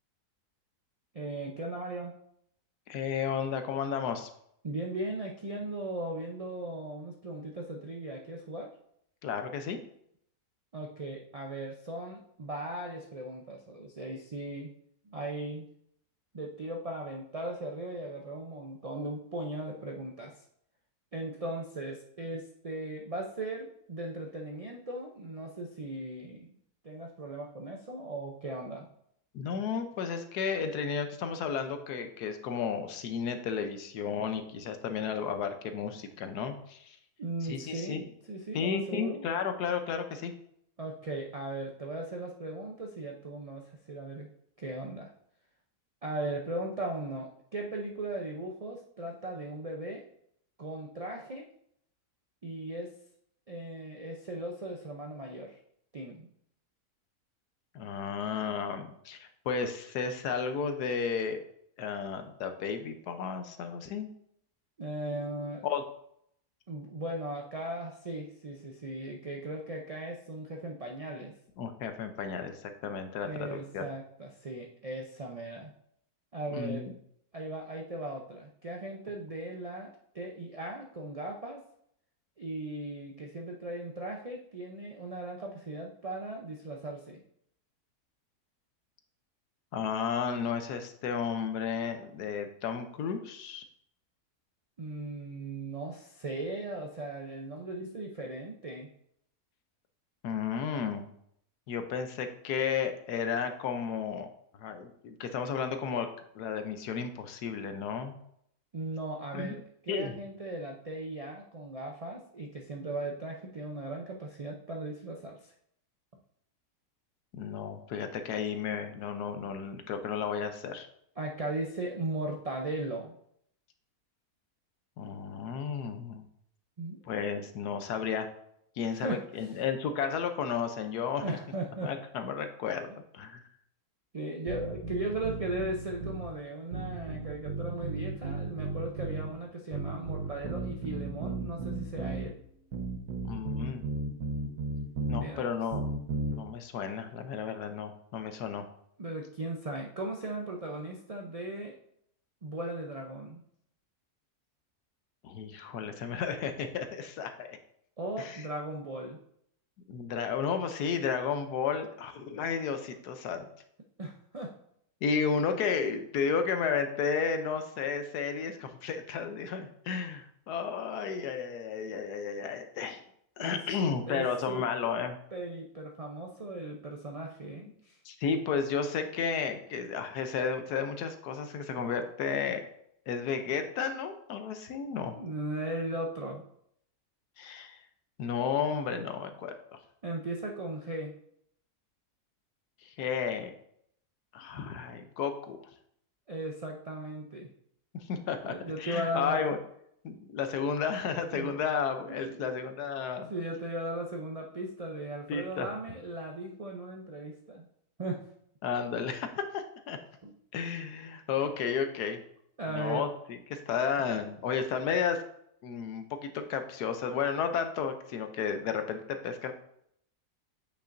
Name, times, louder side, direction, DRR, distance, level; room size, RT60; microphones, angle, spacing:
voice 1, 1.1-2.1 4.6-8.7 10.7-14.7 15.0-15.7 16.3-20.4 21.1-26.6 26.8-28.9 37.2-39.2 40.8-44.3 44.6-45.1 46.0-50.0 50.6-51.5 52.4-52.9 53.5-55.6 55.9-56.3 64.8-65.6 66.7-71.3 73.2-75.7 76.3-76.8 77.3-79.9 80.1-81.6 82.4-87.2 94.8-98.9 108.7-109.6 109.8-115.5 121.2-123.2 126.8-127.0 128.9-129.5 131.2-131.9 132.9-133.0 134.1-142.3 145.2-145.5 149.0-151.8 152.4-153.4 158.0-159.2 164.0-164.5 173.4-174.6 175.3-178.0 185.1-186.4 190.0-191.1 196.3-197.5 198.4-199.4 201.3-201.6 202.0-202.5 203.3-207.7 208.0-208.2 210.2-210.3 212.6-213.1, right 2 dB, 60° right, 0 dB, 0.3 m, -37 dB
voice 2, 2.9-4.3 9.2-9.8 29.3-37.0 37.4-38.0 38.5-40.3 57.7-61.4 61.8-64.1 65.6-65.8 71.6-73.9 76.5-76.9 89.7-93.6 100.2-101.1 101.7-104.3 104.6-106.1 106.3-108.2 109.3-109.5 109.9-110.2 117.3-120.9 125.0-126.3 127.1-128.3 128.8-131.4 131.8-133.4 143.2-143.9 145.1-145.9 146.3-148.6 155.2-157.6 158.2-158.4 159.9-163.5 165.0-173.0 173.4-175.2 178.0-182.6 183.1-185.1 187.4-187.8 188.2-189.8 192.9-193.5 194.3-195.6 197.9-199.6 200.0-203.3 205.3-205.7 208.6-210.0 210.5-212.2 212.7-215.2 215.6-219.5, left 6 dB, 90° left, 7 dB, 1.3 m, -33 dB
sound 1, 134.5-136.3 136.7-139.3 139.7-142.3 142.7-145.2 145.7-146.4, right 3 dB, 75° right, 1.4 m, -35 dB
8.4 x 5.7 x 2.6 m, 0.71 s
omnidirectional pair, 1.6 m